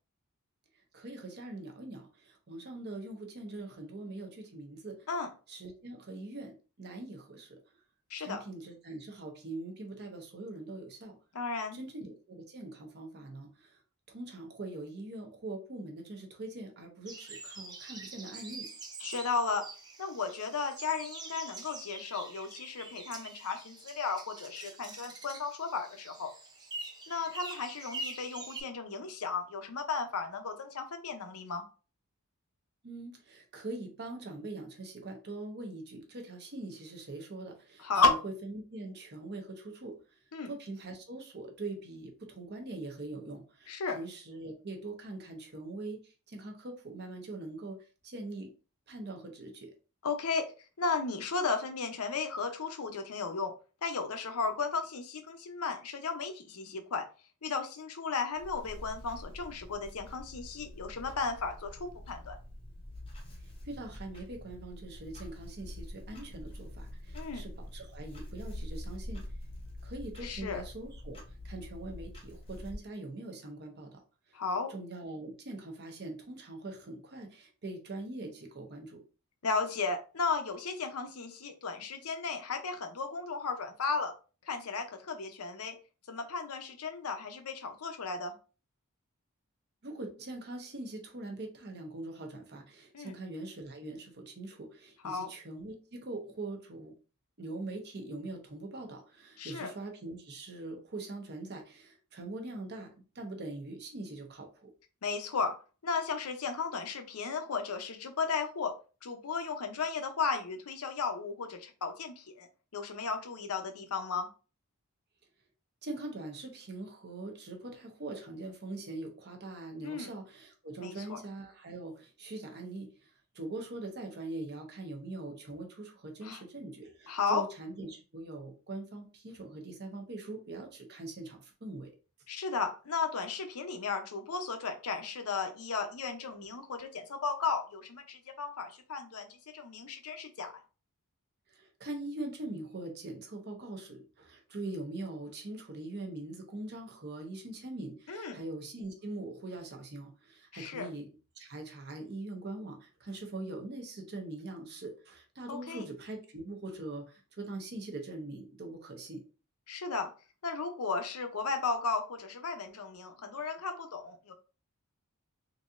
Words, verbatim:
可以和家人聊一聊。网上的用户见证很多没有具体名字、嗯，时间和医院，难以核实。产是的，品质展示好评，并不代表所有人都有效。当然，真正有效的健康方法呢，通常会有医院或部门的正式推荐，而不是只靠看不见的案例。学到了。那我觉得家人应该能够接受，尤其是陪他们查询资料或者是看专官方说法的时候。那他们还是容易被用户见证影响，有什么办法能够增强分辨能力吗？嗯，可以帮长辈养成习惯，多问一句这条信息是谁说的，学好，会分辨权威和出处，多嗯，平台搜索对比不同观点也很有用。平是。时也可以多看看权威健康科普，慢慢就能够建立判断和直觉。O K，那你说的分辨权威和出处就挺有用，但有的时候官方信息更新慢，社交媒体信息快，遇到新出来还没有被官方所证实过的健康信息，有什么办法做初步判断？遇到还没被官方证实的健康信息，最安全的做法是嗯，保持怀疑，不要急着相信。可以多平台是，搜索，看权威媒体或专家有没有相关报道。好，重要健康发现通常会很快被专业机构关注。了解。那有些健康信息短时间内还被很多公众号转发了，看起来可特别权威，怎么判断是真的还是被炒作出来的？如果健康信息突然被大量公众号转发，先嗯，看原始来源是否清楚，以及好，权威机构或主流媒体有没有同步报道。有时是。刷屏只是互相转载，传播量大，但不等于信息就靠谱。没错儿，那像是健康短视频或者是直播带货，主播用很专业的话语推销药物或者是保健品，有什么要注意到的地方吗？健康短视频和直播带货常见风险有夸大疗嗯，效、伪装没错儿，专家，还有虚假案例。主播说的再专业，也要看有没有权威出处和真实证据。做好，产品时否有官方批准和第三方背书，不要只看现场氛围。是的。那短视频里面儿主播所转展示的医药医院证明或者检测报告，有什么直接方法去判断这些证明是真是假呀？看医院证明或检测报告时，注意有没有清楚的医院名字、公章和医生签名，还嗯，有信息模糊要小心哦。还可是以查一查医院官网，看是否有类似证明样式。大多数只，OK。拍局部或者遮挡信息的证明都不可信。是的。那如果是国外报告或者是外文证明，很多人看不懂，有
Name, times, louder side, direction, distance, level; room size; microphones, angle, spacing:
voice 1, 0.9-5.1 5.5-7.6 8.2-11.2 11.7-13.8 14.1-18.7 32.8-40.2 40.4-48.5 48.9-49.7 63.4-69.2 69.8-71.2 71.4-74.0 74.3-74.4 74.7-79.0 89.8-97.0 97.4-104.7 115.8-131.9 141.5-159.2, right 2 dB, 50° right, 0.8 m, -42 dB
voice 2, 8.1-8.4 11.3-11.8 19.0-19.7 20.0-26.3 27.1-31.6 37.8-38.1 40.3-40.6 43.7-44.0 50.0-50.5 50.8-53.5 53.8-57.1 57.4-62.4 67.1-67.4 70.2-70.6 74.3-74.7 79.4-84.1 84.5-85.8 86.1-88.4 92.9-93.1 95.0-95.3 99.4-99.7 105.0-105.6 105.8-108.7 109.0-112.5 112.7-114.3 119.8-120.1 120.8-121.2 126.2-126.4 127.1-127.4 132.3-139.3 139.5-140.5 148.1-148.4 150.5-150.9 155.5-155.8 159.7-160.1 160.4-164.3, left 4 dB, 85° left, 0.7 m, -34 dB
sound 1, 17.1-28.6, right 3 dB, 20° right, 0.5 m, -45 dB
Clock, 58.3-72.8, left 1 dB, 25° left, 0.7 m, -45 dB
3.9 x 2.7 x 2.5 m
head